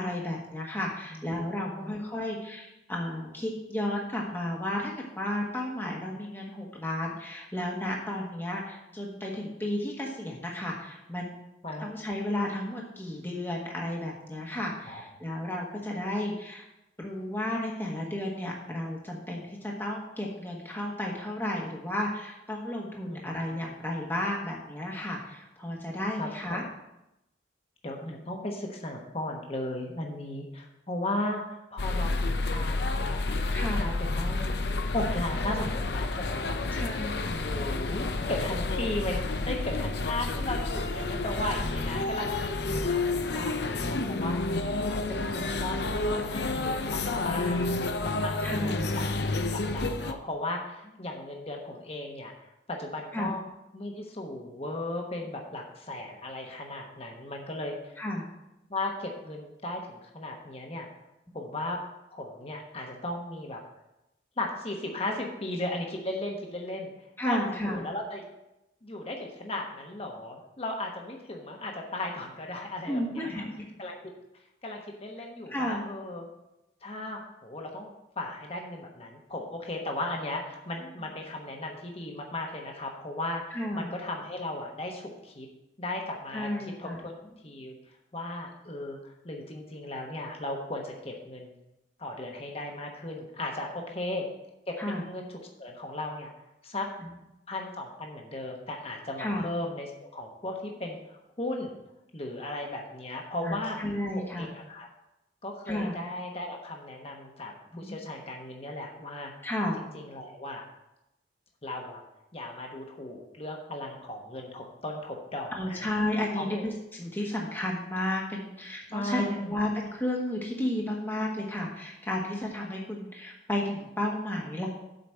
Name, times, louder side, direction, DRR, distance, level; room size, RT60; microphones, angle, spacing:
voice 1, 0.0-11.4 11.8-16.7 17.0-26.6 33.5-33.9 36.7-37.4 44.7-44.9 48.4-48.9 53.1-53.3 58.0-58.3 67.2-67.8 72.9-73.8 75.5-75.9 83.5-83.9 86.3-87.0 94.8-95.0 97.0-97.1 99.2-99.5 103.4-104.5 105.7-105.9 107.7-108.0 109.4-109.8 115.5-124.7, left 1 dB, 10° left, -2 dB, 1.2 m, -33 dB
voice 2, 1.1-2.0 11.6-11.9 14.9-15.0 23.1-23.6 26.2-26.6 27.8-32.2 32.5-33.4 33.8-36.9 37.4-39.2 39.5-42.3 42.6-43.1 43.3-47.7 48.0-53.4 53.7-58.0 58.7-60.9 61.3-61.8 62.1-63.6 64.4-66.9 67.2-68.2 68.8-73.5 73.8-73.9 74.6-76.2 76.8-77.9 78.2-85.5 85.8-87.1 87.4-87.7 88.1-91.6 92.0-94.3 94.7-96.3 96.6-96.9 97.5-101.8 102.1-103.8 104.1-104.9 105.4-109.3 109.8-110.6 111.6-112.0 112.3-115.9 116.3-116.7 118.9-119.5, left 1 dB, 30° left, 1 dB, 1.1 m, -36 dB
sound 1, 31.8-50.1, left 2 dB, 60° left, 0.6 m, -30 dB
7.8 x 5.1 x 7.3 m, 0.91 s
head